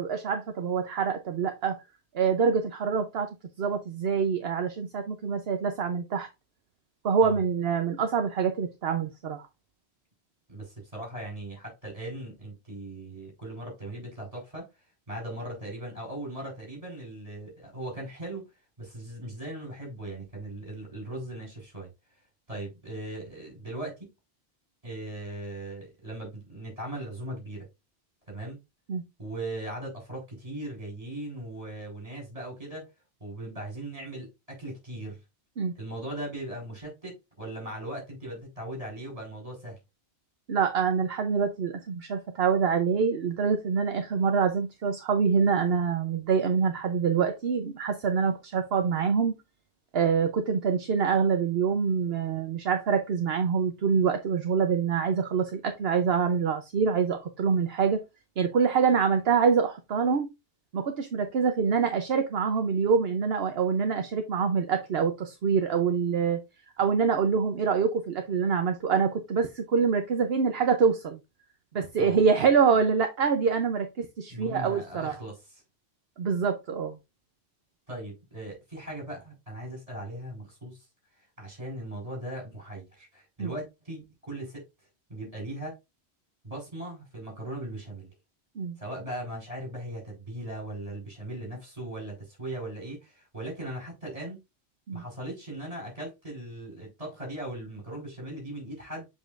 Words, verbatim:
مبقاش عارفه طب هو اتحرق طب لا، درجه الحراره بتاعته بتتظبط ازاي، علشان ساعات ممكن مثلا يتلسع من تحت. فهو مم. من من اصعب الحاجات اللي بتتعمل الصراحه. بس بصراحة يعني حتى الآن انت كل مرة بتعمليه بيطلع تحفة، ما عدا مرة تقريبا أو أول مرة تقريبا اللي هو كان حلو بس مش زي ما أنا بحبه، يعني كان ال- ال- الرز ناشف شوية. طيب آه، دلوقتي آه، لما بنتعمل عزومة كبيرة، تمام، مم. وعدد أفراد كتير جايين و- وناس بقى وكده، وبنبقى عايزين نعمل أكل كتير، مم. الموضوع ده بيبقى مشتت ولا مع الوقت انت بدأت تتعودي عليه وبقى الموضوع سهل؟ لا انا لحد دلوقتي للاسف مش عارفه اتعود عليه، لدرجه ان انا اخر مره عزمت فيها اصحابي هنا انا متضايقه منها لحد دلوقتي، حاسه ان انا ما كنتش عارفه اقعد معاهم. آه كنت متنشنه اغلب اليوم، آه مش عارفه اركز معاهم، طول الوقت مشغوله بان عايزه اخلص الاكل، عايزه اعمل العصير، عايزه احط لهم الحاجه، يعني كل حاجه انا عملتها عايزه احطها لهم. ما كنتش مركزه في ان انا اشارك معاهم اليوم، ان انا او ان انا اشارك معاهم الاكل او التصوير او ال- او ان انا اقول لهم ايه رايكم في الاكل اللي انا عملته. انا كنت بس كل مركزه فيه ان الحاجه توصل، بس اه، هي حلوه ولا لا دي انا مركزتش فيها المهم قوي الصراحه. اخلص. بالظبط اه. طيب آه، في حاجة بقى انا عايز اسأل عليها مخصوص، عشان الموضوع ده محير. م- دلوقتي كل ست بيبقى ليها بصمة في المكرونة بالبشاميل، م- سواء بقى مش عارف بقى هي تتبيلة ولا البشاميل نفسه ولا تسوية ولا ايه، ولكن انا حتى الآن ما م- حصلتش ان انا اكلت ال- الطبخة دي او المكرونة بالبشاميل دي من ايد حد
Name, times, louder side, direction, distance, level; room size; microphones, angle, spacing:
voice 1, 0.0-1.8 2.1-6.3 7.0-9.5 28.9-29.0 35.6-35.7 40.5-49.4 49.9-58.0 58.4-60.3 60.7-66.4 66.8-71.2 71.7-75.1 76.2-77.0 83.4-83.5 88.6-88.8 94.9-95.0, right 6 dB, 70° right, 1.0 m, -25 dB
voice 2, 10.5-14.7 15.1-18.5 18.8-21.9 22.5-24.1 24.8-27.7 28.3-28.6 29.2-32.9 33.2-35.2 35.7-39.8 72.0-72.2 74.3-75.4 77.9-80.8 81.4-84.6 85.1-85.8 86.4-88.1 88.8-94.4 94.9-99.1, right 1 dB, 35° right, 4.7 m, -38 dB
7.2 x 5.6 x 2.5 m
omnidirectional pair, 1.1 m